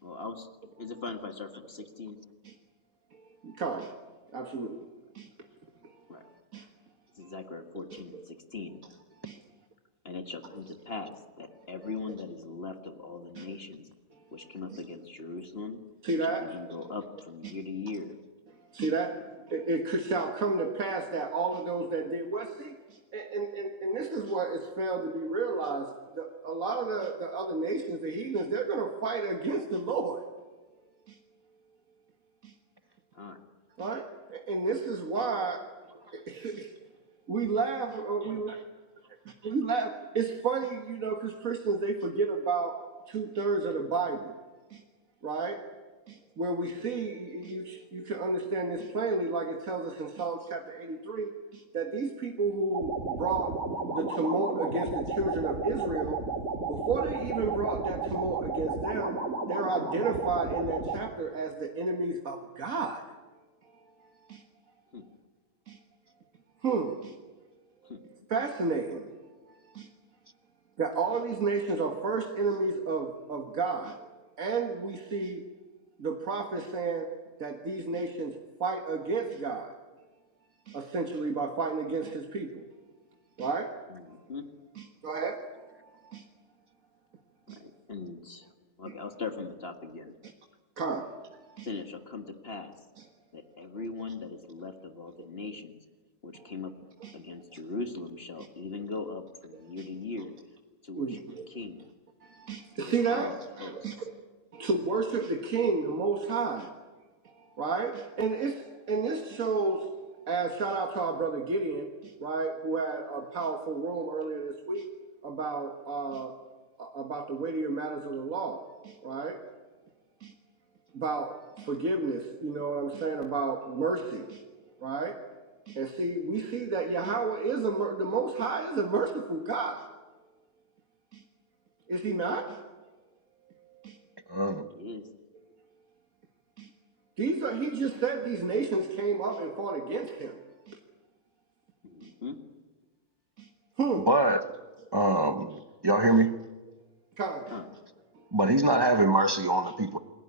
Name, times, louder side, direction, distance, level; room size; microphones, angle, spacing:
voice 1, 0.0-2.2 6.1-6.3 7.2-8.8 10.0-13.9 14.3-15.8 16.2-18.1 33.1-33.4 64.9-65.1 67.8-68.0 83.9-84.5 87.5-88.5 88.8-90.2 90.9-91.0 91.6-92.7 93.3-95.9 96.2-96.7 97.1-100.3 100.8-101.8 102.8-103.9 134.6-135.1 141.8-142.4 147.5-147.7, left 3 dB, 45° left, 1.9 m, -40 dB
voice 2, 3.4-3.9 4.3-4.8 5.2-5.3 6.5-6.6 7.9-8.2 9.2-9.4 13.4-13.5 14.7-14.8 16.0-16.7 18.7-19.2 19.5-22.7 23.1-30.2 33.8-35.7 36.1-36.7 37.3-38.6 39.4-42.8 43.1-44.3 44.7-44.8 45.2-45.6 46.1-53.6 53.9-56.3 56.7-59.2 59.5-63.0 64.3-64.4 65.7-65.8 66.6-67.1 68.3-69.1 69.7-69.9 70.8-74.0 74.4-75.4 76.0-77.1 77.4-79.7 80.7-82.7 83.4-83.8 84.8-85.4 86.0-86.2 87.5-87.6 90.8-91.1 91.5-91.7 97.0-97.1 99.8-99.9 101.0-101.5 102.3-103.9 104.5-106.7 107.6-109.9 110.3-111.9 112.2-114.9 115.2-116.4 116.8-119.4 120.2-120.3 120.9-124.4 124.8-125.2 125.7-129.8 131.1-131.2 131.9-132.6 133.8-134.0 136.6-136.7 137.2-140.4 140.7-140.8 143.4-143.5 143.8-144.1 147.2-147.5, right 4 dB, 85° right, 2.0 m, -31 dB
sound 1, 52.7-61.0, right 3 dB, 60° right, 2.9 m, -33 dB
voice 3, 134.3-134.6 144.1-144.5 144.9-146.4 148.3-150.0, right 2 dB, 20° right, 0.8 m, -24 dB
28.5 x 21.5 x 9.8 m
omnidirectional pair, 1.4 m